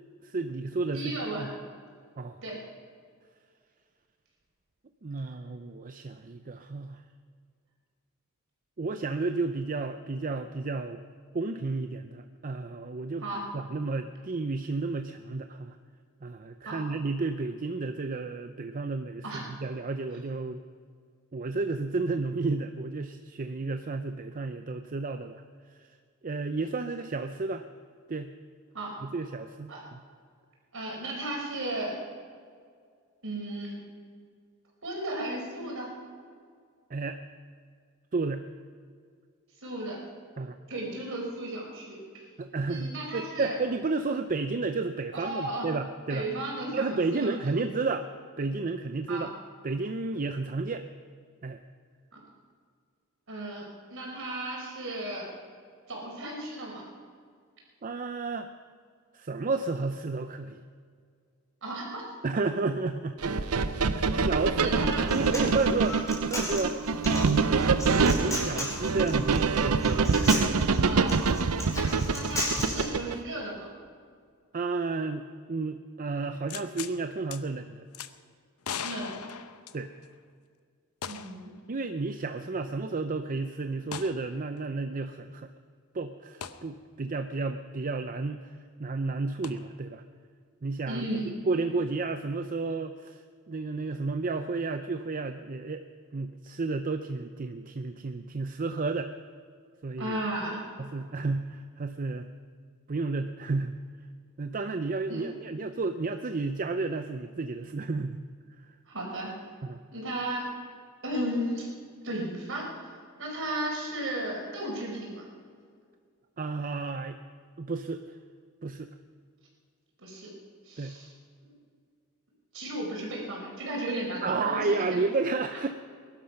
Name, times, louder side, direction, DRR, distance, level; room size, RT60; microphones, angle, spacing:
voice 1, 0.2-1.5 2.2-2.4 5.0-7.0 8.8-11.0 11.3-13.2 13.5-15.8 16.2-19.2 19.6-20.6 21.3-25.4 25.7-25.9 26.2-27.6 28.1-28.3 29.0-30.0 36.9-37.2 38.1-38.4 40.4-40.6 42.4-46.3 46.7-48.1 48.4-49.3 49.6-50.9 51.4-51.6 57.8-58.5 59.1-60.6 62.2-63.5 64.0-64.8 65.1-66.0 66.3-66.8 67.3-70.5 74.5-77.8 79.7-79.9 81.7-85.5 85.9-88.5 88.8-90.0 90.6-95.8 96.1-99.1 99.8-100.1 100.8-102.3 102.9-103.8 104.4-108.2 109.6-109.8 116.4-117.2 117.6-118.0 118.6-118.9 120.8-120.9 124.2-125.7, right 3 dB, 40° right, 8 dB, 0.6 m, -32 dB
voice 2, 0.9-1.5 2.4-2.6 13.2-13.4 16.6-16.8 19.2-19.4 28.7-28.9 29.7-29.8 30.7-31.9 33.2-33.8 34.8-36.0 39.6-40.0 40.7-42.3 42.7-43.6 45.1-45.7 46.1-47.3 49.1-49.3 52.1-52.2 53.3-55.3 55.9-56.8 61.6-62.0 64.1-64.2 64.6-65.1 65.5-65.6 70.8-71.3 72.1-73.7 78.8-79.4 81.0-81.5 90.9-91.3 100.0-100.7 105.1-105.2 108.9-109.3 109.9-110.5 111.0-111.7 112.0-112.9 113.2-115.2 120.0-120.3 120.6-121.1 121.4-121.5 122.5-125.0 125.5-125.6, right 1 dB, 60° right, -1 dB, 4.9 m, -35 dB
sound 1, 63.2-73.2, right 4 dB, 80° right, 0.7 m, -25 dB
Human voice, 64.9-72.8, left 1 dB, 15° left, 5.3 m, -36 dB
sound 2, 76.5-77.0 77.3-77.4 77.9-78.1 78.6-80.1 81.0-81.5 81.8-81.9 83.9-84.2 86.4-86.6 89.4-89.5, left 8 dB, 85° left, 0.8 m, -38 dB
21.0 x 11.5 x 5.8 m, 2.1 s
head